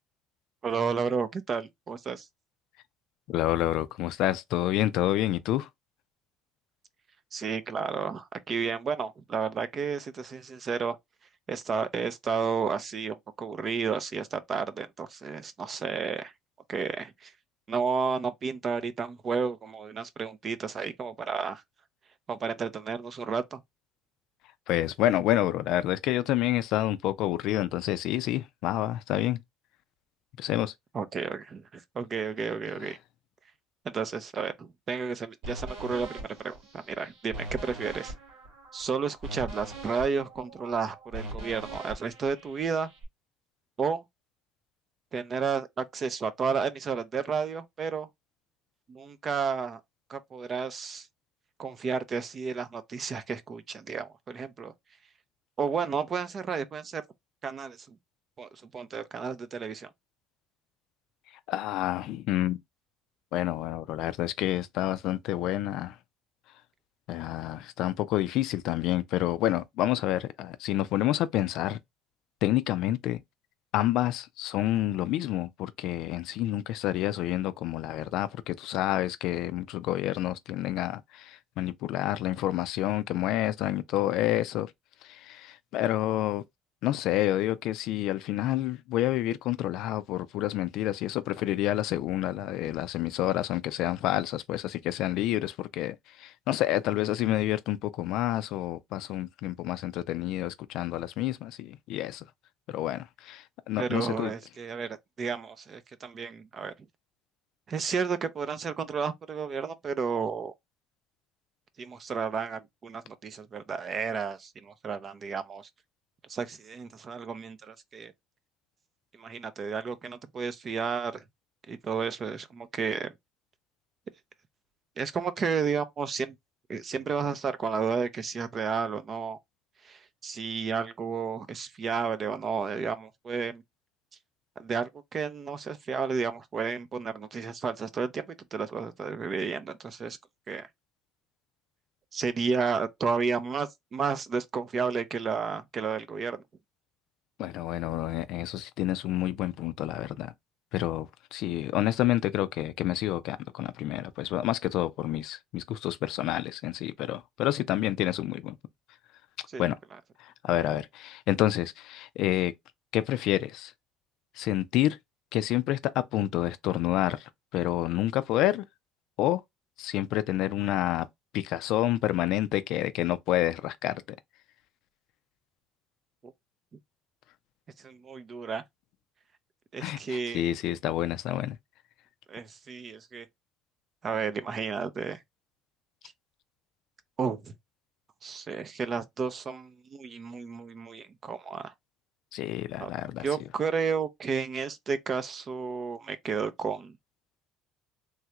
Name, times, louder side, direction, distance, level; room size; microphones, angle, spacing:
voice 1, 0.6-2.3 7.3-11.0 11.5-16.3 16.7-17.3 17.7-21.6 22.3-23.6 30.9-33.0 33.8-38.1 38.7-42.9 43.8-44.0 45.1-48.1 48.9-49.8 50.1-51.1 51.6-54.7 55.6-57.0 57.4-58.0 58.4-59.9 103.8-106.7 107.7-110.5 111.8-115.7 116.3-118.1 119.1-121.2 121.7-123.1 125.0-126.3 126.7-129.4 129.8-133.6 134.6-140.2 140.5-140.7 142.1-146.4 159.5-159.6 176.2-176.3 177.8-178.6 179.7-180.4 182.3-183.3 184.0-185.2 187.2-187.5 188.2-191.7 192.8-192.9 193.2-197.0, right 5 dB, 35° right, 0.5 m, -32 dB
voice 2, 3.3-5.7 24.7-29.4 30.4-30.7 32.8-32.9 61.5-62.6 63.3-66.0 67.1-71.8 72.4-73.2 73.7-84.7 85.0-86.4 86.8-102.2 102.7-104.3 147.4-150.3 150.7-158.6 159.6-159.8 160.2-162.5 162.9-163.7 164.4-165.0 165.3-168.6 169.2-169.4 169.8-171.1 171.3-174.0 179.8-181.6 192.3-193.3, left 14 dB, 70° left, 0.3 m, -28 dB
sound 1, 35.4-43.0, right 1 dB, 90° right, 2.0 m, -41 dB
3.3 x 2.3 x 2.9 m
cardioid pair, 120°, 0 cm